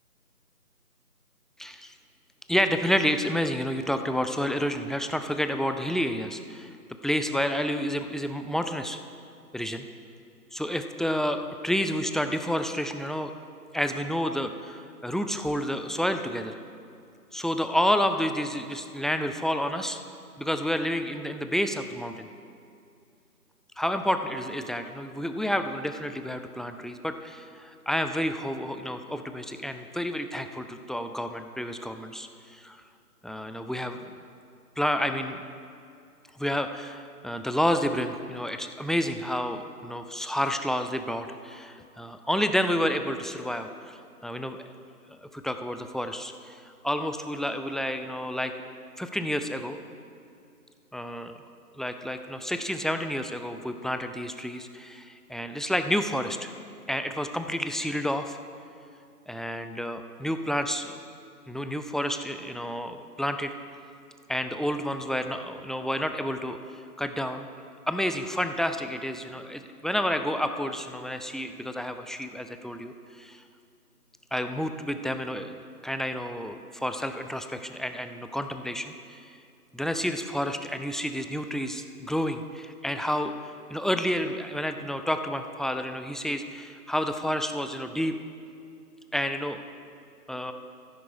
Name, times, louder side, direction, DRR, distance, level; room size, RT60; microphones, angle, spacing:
voice 1, 1.6-1.9 2.5-6.7 7.0-9.0 9.5-9.8 10.5-13.3 13.7-16.6 17.3-20.0 20.4-22.3 23.8-32.8 33.2-34.0 34.8-35.4 36.4-44.0 44.2-44.6 45.1-46.6 46.8-48.5 49.0-49.8 50.9-51.4 51.8-56.5 56.9-58.4 59.3-61.0 61.5-63.5 64.3-66.6 67.0-67.5 67.9-73.4 74.3-75.5 75.8-79.2 79.7-88.1 89.1-89.6 90.3-90.5, equal, ahead, 7 dB, 0.4 m, -30 dB
15.0 x 8.0 x 4.8 m, 2.5 s
figure-of-eight pair, 175°, 47 cm